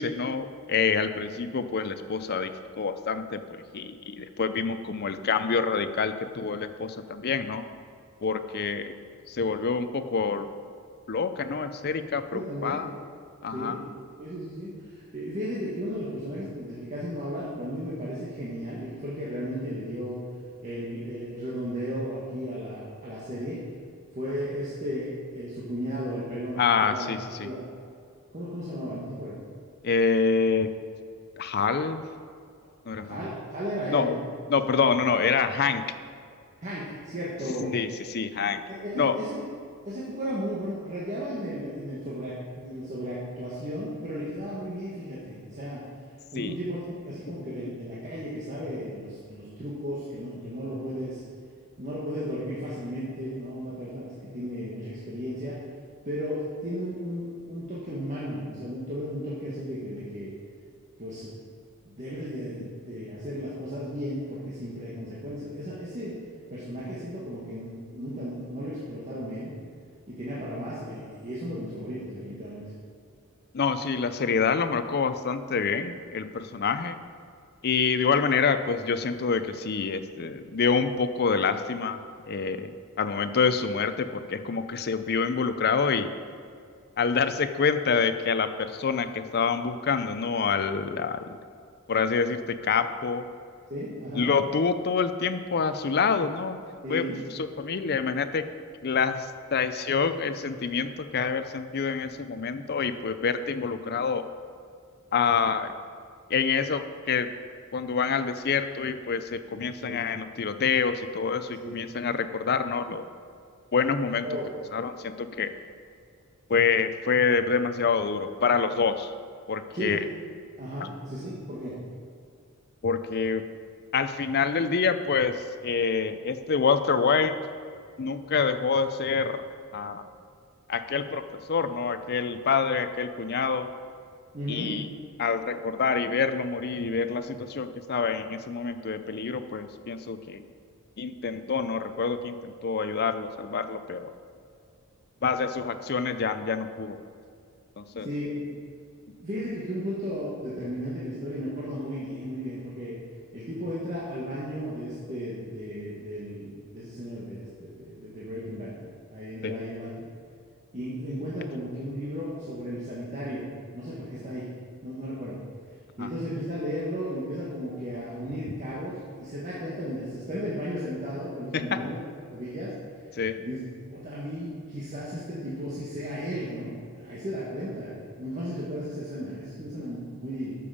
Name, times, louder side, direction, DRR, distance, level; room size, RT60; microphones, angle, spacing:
voice 1, 0.0-2.5 2.8-7.6 8.2-8.9 9.3-10.5 11.1-12.9 13.4-13.8 26.6-27.5 29.8-30.7 31.4-32.0 32.9-33.3 33.9-34.2 34.5-35.8 37.6-38.6 39.0-39.2 46.3-46.5 73.5-77.0 77.6-82.7 83.0-86.1 87.0-91.4 91.9-93.2 94.1-96.6 96.9-97.0 97.3-98.4 98.8-104.2 105.1-105.7 106.3-107.3 107.7-113.0 113.7-114.3 114.7-115.5 116.5-119.1 119.5-120.0 120.8-120.9 122.8-123.4 123.9-127.3 128.0-129.4 129.7-130.0 130.7-133.7 134.5-134.9 135.2-140.4 141.0-144.1 145.2-147.0 147.8-148.1 159.4-159.6 166.0-166.1 171.5-171.9 173.2-173.4, left 5 dB, 50° left, 10 dB, 0.6 m, -27 dB
voice 2, 12.3-12.8 13.5-13.8 14.2-20.2 20.6-23.6 24.1-25.1 25.3-27.1 27.4-27.6 28.3-29.4 33.0-34.2 36.6-37.7 38.7-39.4 39.8-45.8 46.3-51.2 51.8-55.6 56.1-60.3 61.0-61.3 61.8-66.2 66.5-69.6 70.1-72.7 93.7-94.3 96.8-97.2 109.8-110.0 111.6-111.8 114.2-114.5 119.7-120.1 120.6-121.8 134.3-134.7 148.0-148.4 149.2-153.0 153.3-159.9 160.7-163.5 163.7-164.5 164.8-165.4 166.0-168.9 169.2-172.0 172.3-172.7 173.4-173.6 173.9-180.6, equal, 35° right, -7 dB, 1.7 m, -35 dB
12.0 x 7.0 x 5.1 m, 2.3 s
head